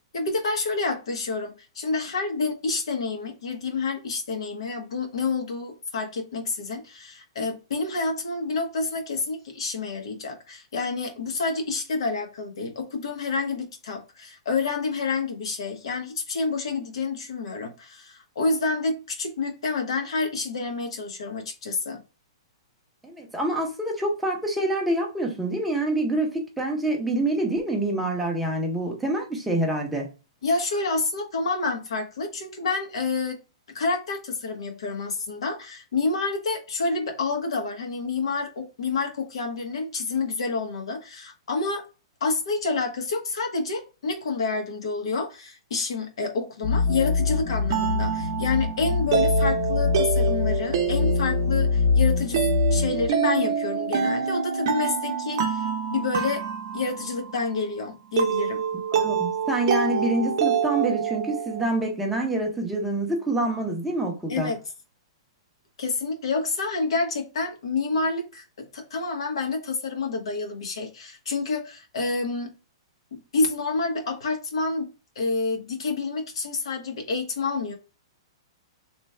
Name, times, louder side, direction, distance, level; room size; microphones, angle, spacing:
voice 1, 0.1-22.0 30.4-33.4 33.7-41.8 42.2-52.4 52.7-56.4 56.7-58.6 64.3-64.6 65.8-72.5 73.1-74.9 75.2-77.7, left 4 dB, 75° left, 1.0 m, -28 dB
voice 2, 23.0-30.1 58.9-64.5, right 2 dB, ahead, 0.6 m, -26 dB
sound 1, 46.6-53.1, left 4 dB, 35° left, 0.3 m, -24 dB
sound 2, 46.9-61.6, right 6 dB, 45° right, 0.7 m, -27 dB
3.1 x 2.2 x 4.3 m
hypercardioid pair, 165°, 3 cm